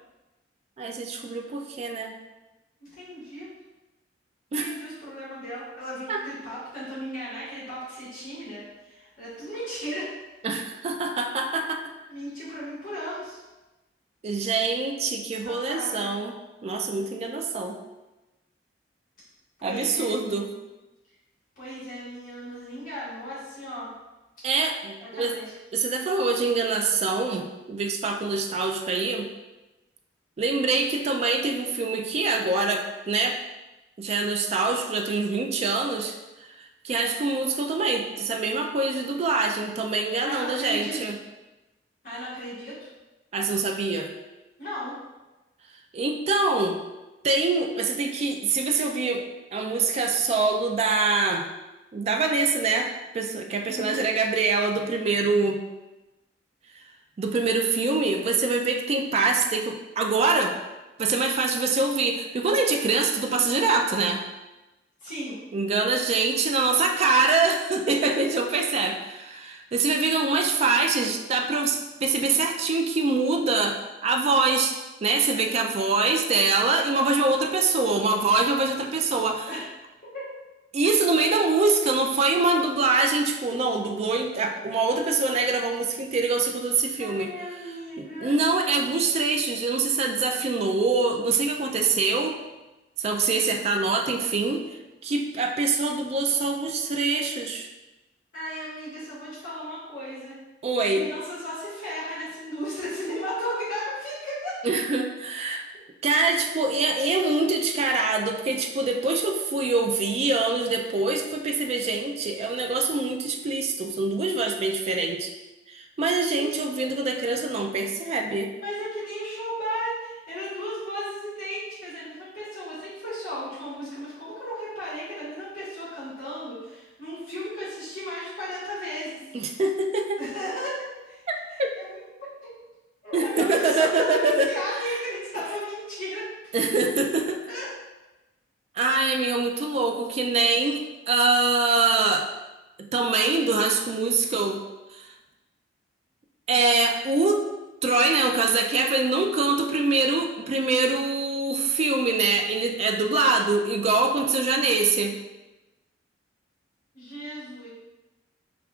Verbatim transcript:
Aí você descobriu por quê, né? Entendi. Entendi os problemas dela. Ela vinha com aquele papo tentando me enganar, aquele papo de ser tímida. Era tudo mentira. Mentiu pra mim por anos. Gente, que rolezão. Nossa, muita enganação. Absurdo. Pois é, minha nos enganou assim, ó. É, você até falou de enganação, ver esse papo nostálgico aí. Lembrei que também teve um filme que agora, né, já é nostálgico, já tem uns vinte anos, que é com música também. Isso é a mesma coisa de dublagem, também enganando a gente. Ah, não acredito. Ah, você não sabia? Não. Então, tem. Você tem que. Se você ouvir a música solo da. Da Vanessa, né? Que a personagem era a Gabriela do primeiro. Do primeiro filme, você vai ver que tem passe, tem que. Agora vai ser mais fácil de você ouvir. Porque quando a gente é criança, tudo passa direto, né? Sim. Engana a gente na nossa cara e a gente não percebe. Você vai ver algumas faixas, dá pra perceber certinho que muda a voz, né? Você vê que a voz dela e uma voz de outra pessoa, uma voz e uma voz de outra pessoa. Isso no meio da música, não foi uma dublagem, tipo, não, dublou uma outra pessoa, né, gravou a música inteira igual você contou desse filme. Não, é alguns trechos, eu não sei se ela desafinou, não sei o que aconteceu, se ela conseguiu acertar a nota, enfim, que a pessoa dublou só alguns trechos. Ai, amiga, só vou te falar uma coisa. Oi. A criança só se ferra nessa indústria cinematográfica. Cara, tipo, é, é muito descarado, porque, tipo, depois que eu fui ouvir, anos depois, que eu fui perceber, gente, é um negócio muito explícito, são duas vozes bem diferentes. Mas a gente, ouvindo quando é criança, não percebe. Mas é que nem Chobá, eram duas vozes idênticas, era a mesma pessoa, sempre foi só a última música, mas como que eu não reparei que era a mesma pessoa cantando num filme que eu assisti mais de quarenta vezes? Ai, amiga, muito louco. Que nem uh, também do High School Musical, é, o Troy, né, o caso da Kevin, ele não canta o primeiro, primeiro filme, né? Ele é dublado, igual aconteceu já nesse. Jesus.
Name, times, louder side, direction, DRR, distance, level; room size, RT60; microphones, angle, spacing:
voice 1, 0.8-2.2 4.5-4.7 6.1-6.2 10.4-11.8 14.2-17.8 19.6-20.5 24.4-25.4 25.7-29.3 30.4-33.4 34.0-36.2 36.8-41.2 43.3-44.1 45.9-46.8 47.2-49.2 49.5-51.5 51.9-55.6 57.2-60.5 61.0-64.2 65.5-79.5 80.7-87.3 88.0-92.4 93.0-94.7 95.0-97.7 100.6-101.0 104.6-105.6 106.0-115.3 115.7-118.5 129.3-130.2 131.3-131.7 133.1-134.5 136.5-137.5 138.7-142.3 142.9-144.6 144.9-145.1 146.5-147.5 147.8-155.1, right 3 dB, 35° right, 3 dB, 0.3 m, -24 dB
voice 2, 2.8-3.5 4.6-10.1 12.1-13.4 15.4-16.1 19.6-20.5 21.6-23.9 25.0-25.5 40.2-41.1 42.0-42.9 44.6-44.9 53.7-54.0 65.0-65.4 79.5-79.6 80.1-80.2 87.0-88.3 98.3-100.4 100.9-104.6 116.4-116.5 118.6-129.2 130.2-131.2 131.5-132.1 133.0-136.3 137.5-137.7 156.9-157.7, equal, 50° left, -10 dB, 1.3 m, -35 dB
4.9 x 2.3 x 2.3 m, 1.1 s
head